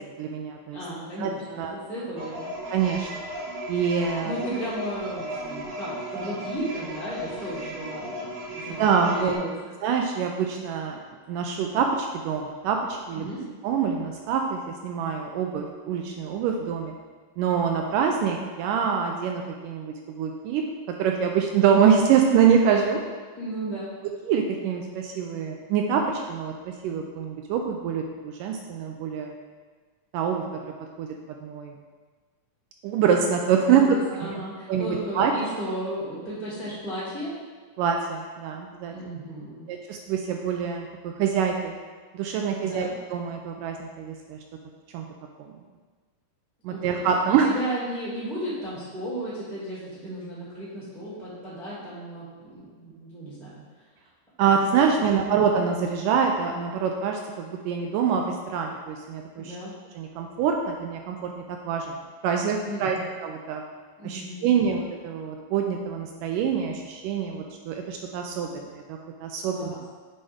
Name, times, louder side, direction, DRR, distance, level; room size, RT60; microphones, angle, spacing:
voice 1, 0.2-0.8 1.2-1.8 2.7-3.1 3.7-4.3 8.8-9.4 9.8-11.0 11.3-13.3 13.6-16.9 17.4-20.7 21.0-23.0 24.3-29.3 30.1-30.4 31.0-31.2 31.4-31.7 32.8-33.8 34.2-34.4 34.7-34.9 35.2-35.3 37.8-38.9 39.7-41.8 42.1-44.4 44.9-45.1 46.6-47.5 54.4-59.6 60.0-63.0 63.2-63.6 64.0-69.7, right 7 dB, 80° right, 2 dB, 2.0 m, -25 dB
voice 2, 0.7-2.5 4.2-8.8 9.1-9.5 13.1-13.4 23.3-23.9 33.7-37.3 38.9-39.7 42.5-42.9 46.6-47.0 47.3-53.6 55.0-55.2 59.4-59.7 62.6-63.1 64.0-64.8 69.4-69.9, right 1 dB, 15° right, -11 dB, 1.5 m, -34 dB
sound 1, 2.2-9.3, equal, 50° right, 1.2 m, -35 dB
8.6 x 5.4 x 3.6 m, 1.4 s
omnidirectional pair, 4.1 m